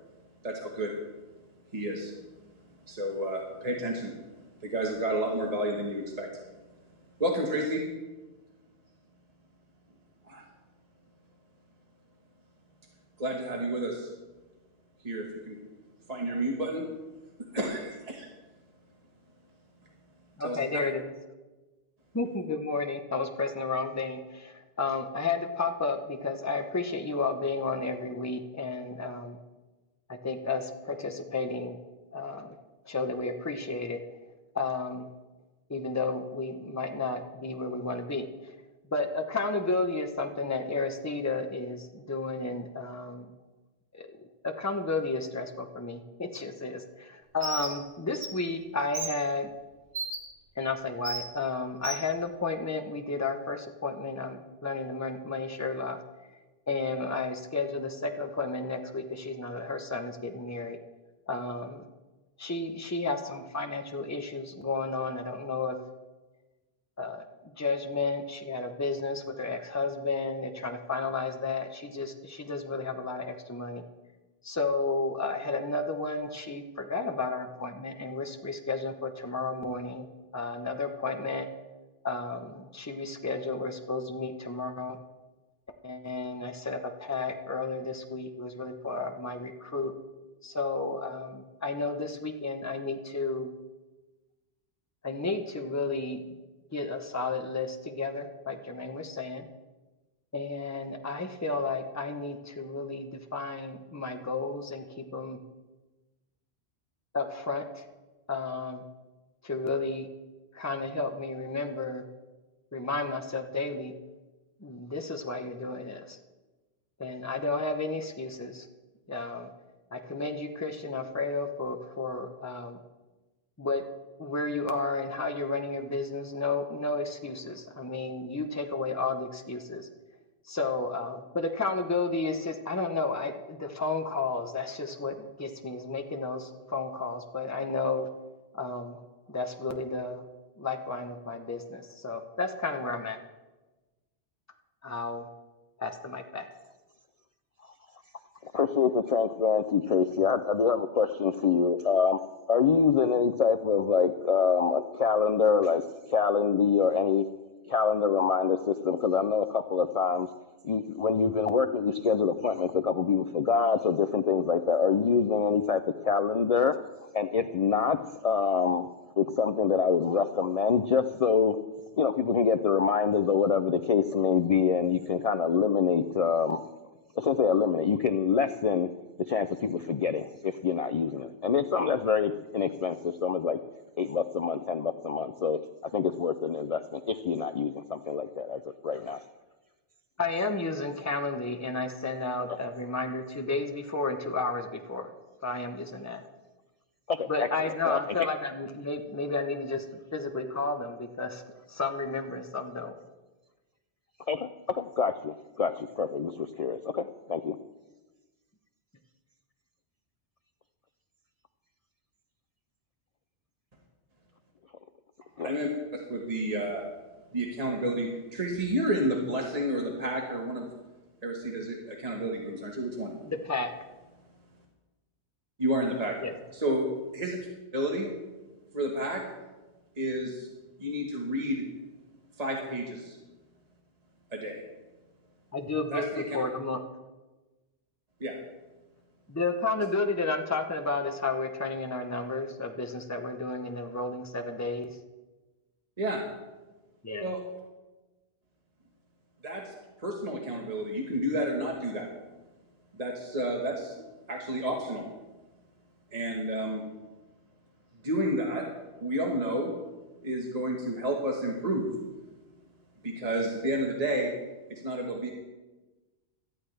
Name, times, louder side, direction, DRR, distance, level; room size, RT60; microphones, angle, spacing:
voice 1, 0.4-1.0 1.7-2.1 2.8-4.1 4.6-6.3 7.2-7.8 10.3-10.4 13.2-14.1 15.0-15.6 16.1-16.9 17.5-18.3 20.4-20.6 215.4-215.7 216.1-216.8 217.3-220.7 221.2-223.1 225.6-226.2 226.5-226.9 227.1-227.4 227.7-228.1 228.7-229.2 230.0-230.5 230.8-231.6 232.4-233.2 234.3-234.6 235.9-236.2 238.2-238.4 246.0-246.2 247.2-247.4 249.4-249.7 250.0-252.1 252.9-255.0 256.1-256.8 258.0-258.7 259.0-259.7 260.2-261.9 263.0-264.3 264.7-265.3, right 1 dB, 35° right, -1 dB, 1.5 m, -30 dB
voice 2, 20.4-21.1 22.1-29.4 30.1-31.8 32.1-32.6 32.8-34.0 34.5-35.1 35.7-38.5 38.9-43.3 43.9-49.5 50.6-56.0 56.7-60.8 61.3-61.9 62.4-65.8 67.0-73.8 74.4-80.1 80.3-81.5 82.0-85.0 85.8-89.9 90.4-93.5 95.0-96.2 96.7-99.4 100.3-105.4 107.1-107.8 108.3-108.8 109.4-110.1 110.5-112.0 112.7-113.9 114.6-116.2 117.0-118.7 119.1-119.5 119.9-122.8 123.6-123.8 124.2-129.9 130.5-138.1 138.5-139.0 139.3-140.2 140.6-143.2 144.8-145.3 145.8-146.5 190.2-195.1 195.4-196.2 197.3-199.9 200.1-201.4 201.7-202.9 223.3-223.7 226.2-226.3 235.5-236.8 239.3-245.0 247.0-247.3, left 3 dB, 15° left, 5 dB, 0.9 m, -32 dB
Bird, 47.4-47.7 48.1-48.3 48.9-49.1 49.9-50.2 51.0-51.2 51.8-52.0, right 2 dB, 90° right, 2.7 m, -33 dB
voice 3, 148.5-152.2 152.5-155.8 156.1-157.2 157.7-160.3 160.6-166.7 167.1-168.9 169.2-171.6 172.0-176.6 177.2-178.9 179.3-183.6 184.0-189.2 197.1-197.5 197.8-198.0 204.3-207.6 215.4-215.5, left 6 dB, 65° left, 11 dB, 0.3 m, -26 dB
17.5 x 13.5 x 3.3 m, 1.2 s
omnidirectional pair, 1.1 m